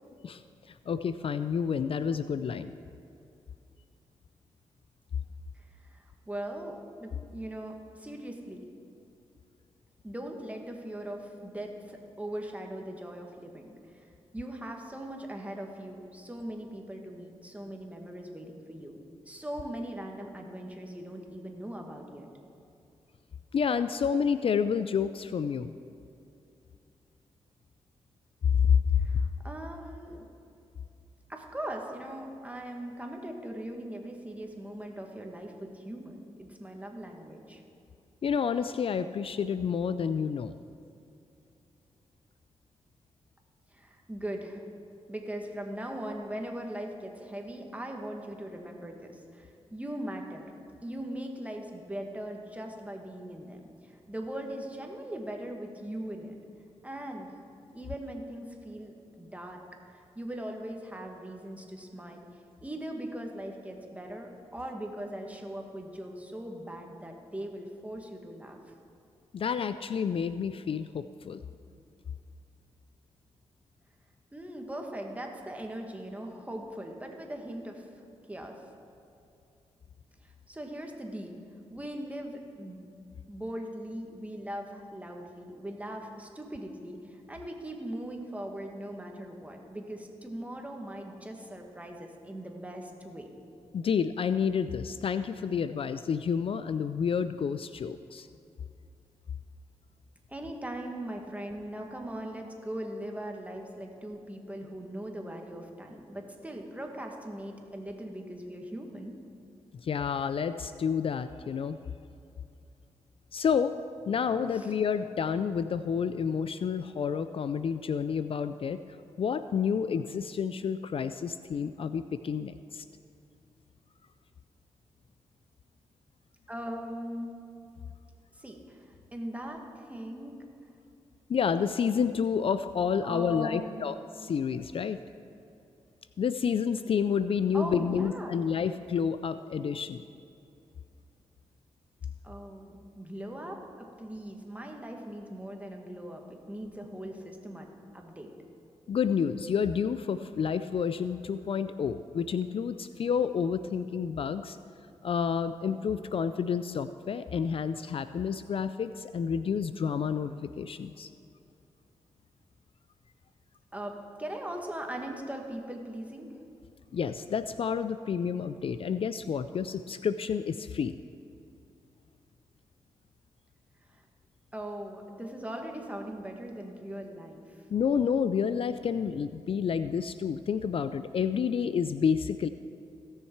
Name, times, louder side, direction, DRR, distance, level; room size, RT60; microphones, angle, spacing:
voice 1, 0.9-2.7 23.5-25.7 28.4-28.8 38.2-40.5 69.3-71.4 93.7-98.3 109.8-111.8 113.3-113.8 114.1-118.8 119.2-122.8 131.3-133.9 134.2-135.0 136.2-140.0 148.9-154.6 155.0-161.1 166.9-171.0 177.7-182.5, left 7 dB, 55° left, 12 dB, 0.4 m, -29 dB
voice 2, 5.5-8.6 10.0-19.0 19.3-22.3 29.0-30.3 31.3-37.6 43.7-44.6 45.1-50.4 50.8-56.3 56.8-57.4 57.7-59.6 60.2-62.3 62.6-68.6 74.3-77.9 78.3-78.6 80.2-81.4 81.7-82.8 83.3-93.3 100.3-109.2 114.5-114.7 126.5-127.3 128.3-130.4 133.0-133.9 137.5-138.4 142.2-148.3 163.7-166.3 173.9-174.0 174.5-177.7, right 1 dB, 15° right, 2 dB, 1.8 m, -40 dB
17.0 x 6.5 x 4.6 m, 2.6 s
cardioid pair, 55°, 11 cm